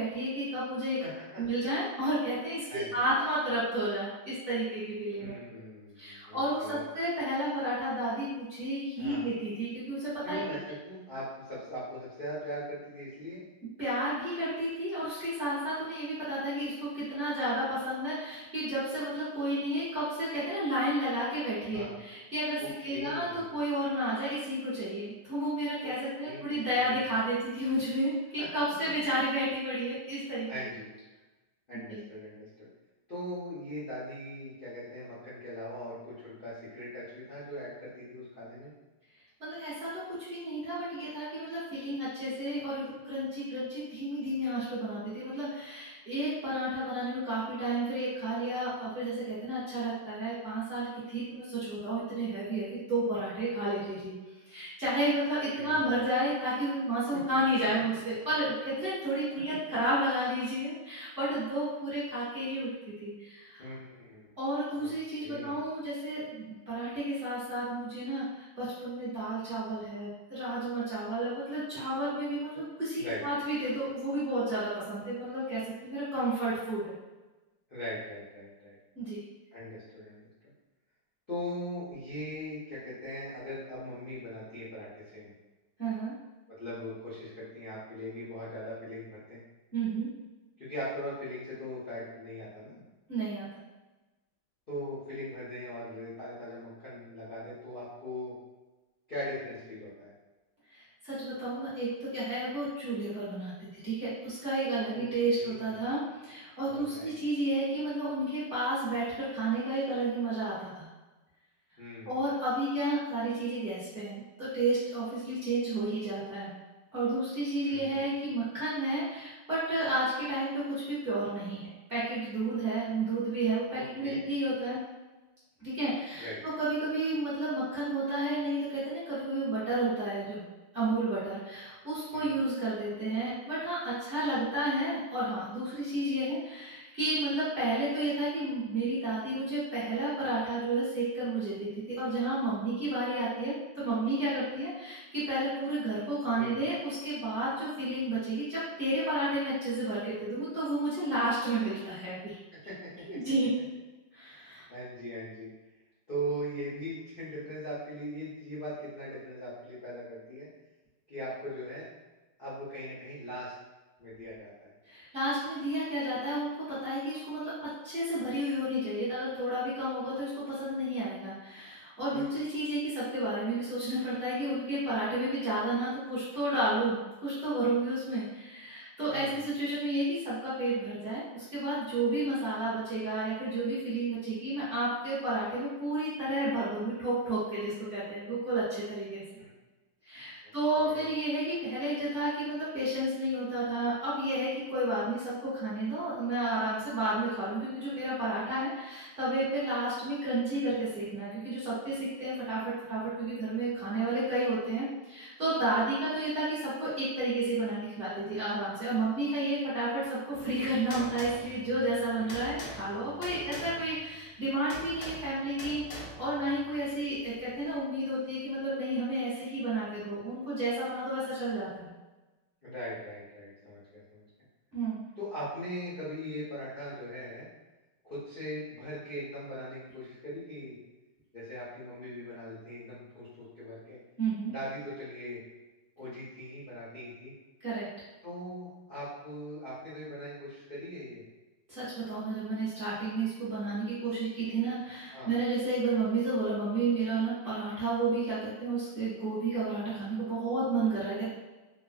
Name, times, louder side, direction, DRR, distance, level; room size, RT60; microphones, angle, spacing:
voice 1, 0.0-1.0 1.4-5.3 6.0-10.4 13.8-30.6 31.9-32.0 39.4-40.0 40.3-54.1 54.5-63.7 64.4-76.9 78.9-79.2 85.8-86.1 89.7-90.1 93.1-93.5 100.7-110.9 112.0-116.5 116.9-124.8 125.6-130.4 130.7-152.4 153.0-153.5 154.1-154.7 164.8-189.2 190.0-221.9 224.7-225.0 234.2-234.5 237.6-237.9 241.7-251.3, right 1 dB, 35° right, -11 dB, 1.1 m, -32 dB
voice 2, 1.0-1.4 2.7-2.9 5.2-6.8 9.0-9.2 10.2-13.4 21.7-22.0 22.6-23.6 25.8-25.9 26.2-27.0 28.4-28.5 30.5-30.9 31.7-32.7 33.1-38.7 55.5-55.9 57.1-57.2 63.6-64.3 64.8-64.9 65.2-65.6 73.0-73.2 77.7-78.8 79.5-80.3 81.3-85.3 86.5-89.4 90.6-92.8 94.7-98.3 99.1-100.1 104.9-105.1 105.4-105.9 106.6-107.2 111.8-112.2 117.6-118.0 123.7-124.2 126.2-126.4 132.1-132.3 146.3-146.6 152.6-152.8 153.1-153.2 154.2-155.5 156.1-160.5 161.1-161.9 162.4-163.5 164.0-164.7 172.1-172.3 179.1-179.4 189.4-189.5 190.4-191.0 212.1-212.4 213.4-213.8 222.6-224.2 225.2-227.5 228.0-230.8 231.3-234.0 234.5-235.4 236.0-237.3 238.2-241.2 245.1-245.3, equal, 55° left, -10 dB, 0.6 m, -40 dB
sound 1, 210.3-217.8, left 1 dB, 85° left, 1.4 m, -45 dB
3.2 x 2.1 x 2.4 m, 1.1 s
omnidirectional pair, 2.0 m